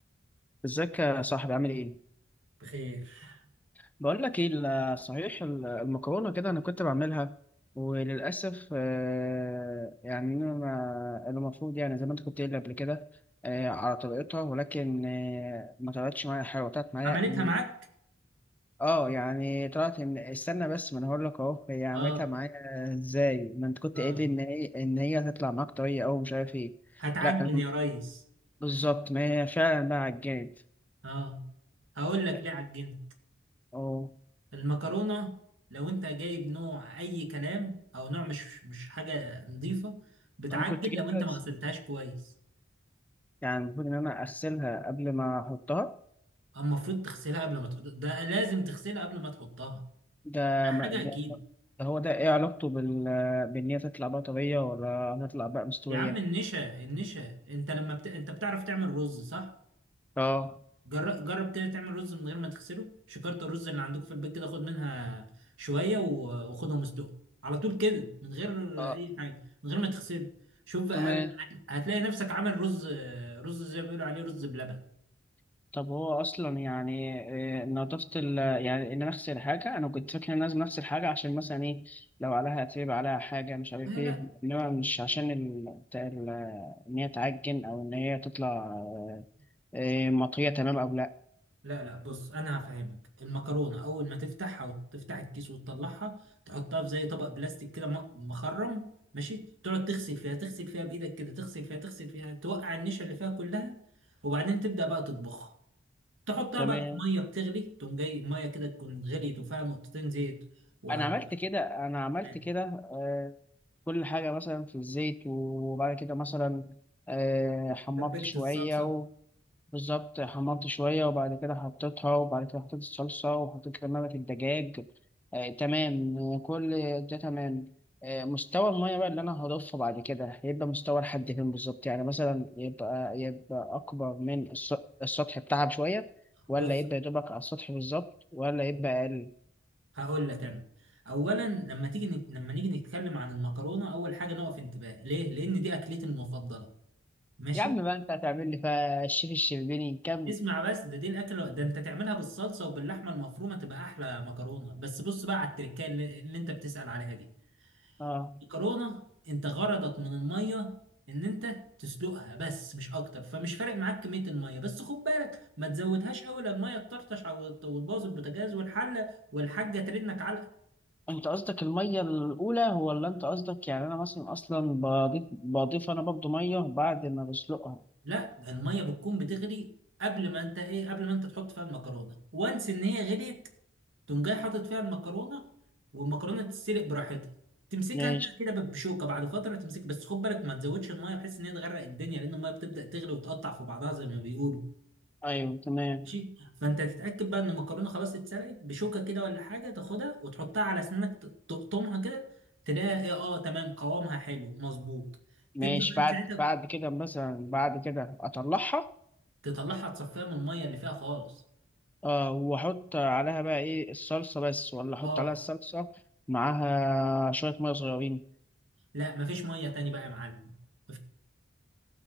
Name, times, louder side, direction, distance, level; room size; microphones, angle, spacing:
voice 1, 0.6-2.0 4.0-7.4 7.8-13.0 13.4-17.5 18.8-26.7 27.2-27.6 28.6-30.5 33.7-34.1 40.5-41.3 43.4-46.0 50.2-51.2 51.8-56.2 60.2-60.6 68.8-69.0 70.9-71.3 75.7-89.3 89.7-91.2 106.6-107.0 110.9-113.3 113.9-116.8 117.1-119.1 119.7-124.9 125.3-127.7 128.0-136.1 136.5-139.3 147.5-150.3 158.0-158.4 171.1-177.8 187.9-188.3 195.2-196.1 205.5-208.9 212.0-216.0 216.3-218.2, left 1 dB, 10° left, 0.4 m, -31 dB
voice 2, 2.6-3.4 17.0-17.8 21.9-22.3 23.9-24.2 27.0-28.2 31.0-31.4 32.0-33.0 34.5-35.4 35.7-40.0 40.4-42.2 46.5-49.8 50.6-51.4 55.9-59.5 60.9-65.3 65.6-67.1 67.4-70.3 70.7-71.2 71.5-74.8 83.8-84.2 84.7-84.8 91.6-103.8 104.2-105.5 106.3-110.4 110.8-111.3 112.2-112.4 118.0-118.9 136.5-136.7 139.9-140.6 141.1-146.7 147.4-147.7 150.3-157.3 158.5-160.8 161.1-170.5 178.0-179.7 180.0-183.4 184.1-185.5 185.9-187.3 187.7-194.7 196.1-202.3 202.7-205.1 205.6-206.4 209.4-211.4 215.0-215.3 218.9-220.5 220.9-221.0, right 1 dB, 90° right, 2.1 m, -34 dB
16.5 x 6.1 x 5.8 m
head